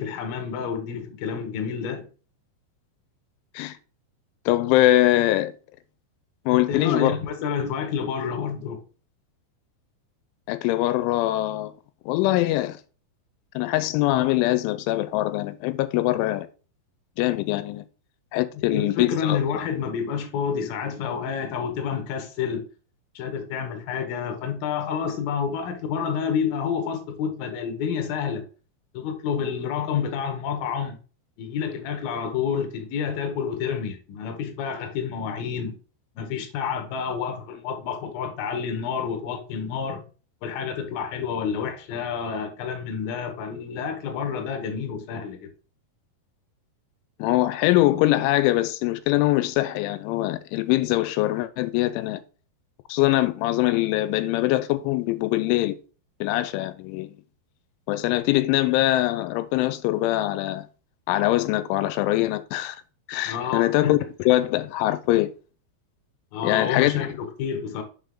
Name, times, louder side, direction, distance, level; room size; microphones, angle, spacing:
voice 1, 0.0-2.1 6.5-8.8 18.5-22.7 23.2-28.4 28.9-31.0 31.4-35.8 36.2-40.0 40.4-45.5 63.3-63.9 66.3-67.8, left 7 dB, 65° left, 2.5 m, -29 dB
voice 2, 4.5-5.5 6.5-7.2 10.5-11.7 12.1-12.8 13.6-16.5 17.2-17.8 18.3-19.4 47.2-52.2 52.9-55.8 56.2-57.2 57.9-60.7 61.1-62.8 63.1-64.0 64.3-65.3 66.4-67.2, left 16 dB, 90° left, 3.0 m, -23 dB
6.7 x 5.6 x 3.7 m
omnidirectional pair, 5.4 m